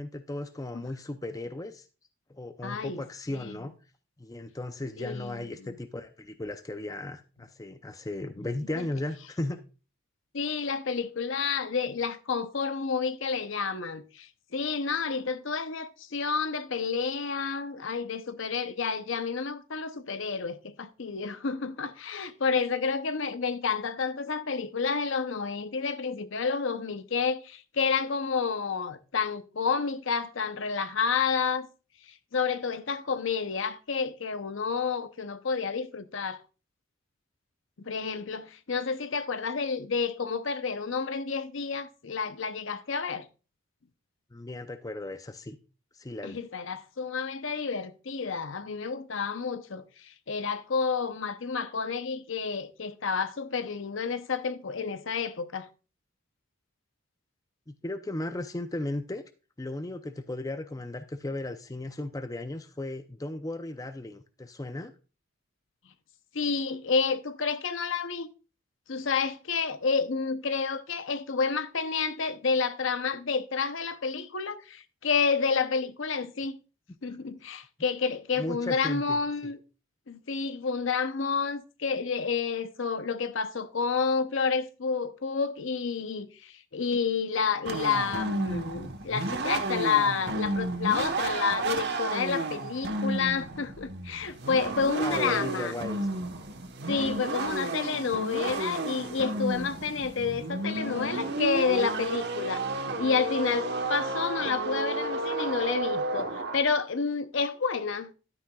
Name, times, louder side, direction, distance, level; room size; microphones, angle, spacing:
voice 1, 0.0-1.8 2.3-3.7 4.2-9.6 44.3-45.6 45.9-46.4 57.7-59.2 59.6-64.9 78.4-79.2 95.0-96.0, left 2 dB, 15° left, 0.5 m, -36 dB
voice 2, 2.6-3.0 3.3-3.6 5.0-5.8 8.8-8.9 10.3-31.7 32.1-36.4 37.8-43.3 46.2-55.7 66.3-68.3 68.9-76.6 77.0-79.6 80.1-95.7 96.9-108.1, left 5 dB, 60° left, 0.7 m, -30 dB
sound 1, 87.6-106.6, right 2 dB, 50° right, 1.2 m, -32 dB
11.5 x 9.7 x 2.3 m
head